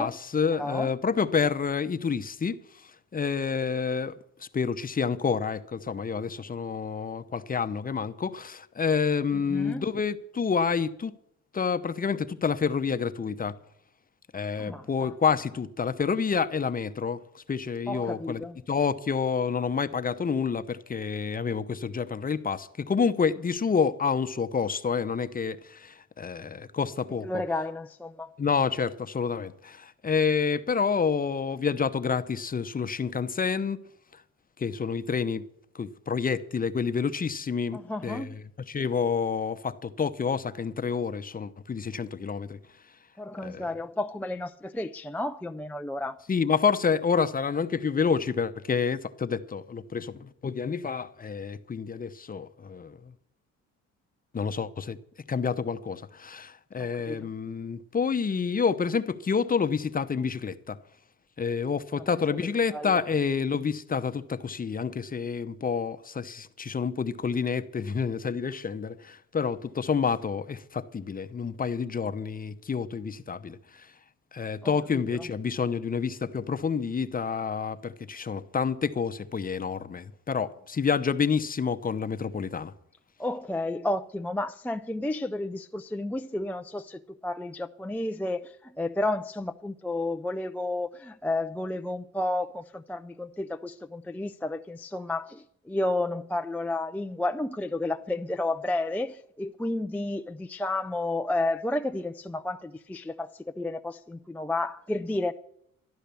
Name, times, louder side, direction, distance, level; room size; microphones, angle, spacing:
voice 1, 0.0-2.6 3.1-4.1 4.5-11.1 11.5-13.5 14.3-18.4 18.7-27.3 28.4-33.8 34.6-35.4 35.7-38.4 38.7-42.6 43.4-43.7 46.3-53.0 54.3-55.0 55.3-60.8 61.4-73.6 74.3-82.7, left 6 dB, 30° left, 0.8 m, -28 dB
voice 2, 0.5-0.9 9.3-9.9 14.6-15.1 17.9-18.6 27.2-28.3 37.7-38.4 43.2-46.2 56.8-57.3 62.1-62.2 62.7-63.0 74.6-75.3 83.2-105.3, left 2 dB, 5° left, 0.4 m, -32 dB
12.5 x 12.0 x 7.0 m
cardioid pair, 90°, 30 cm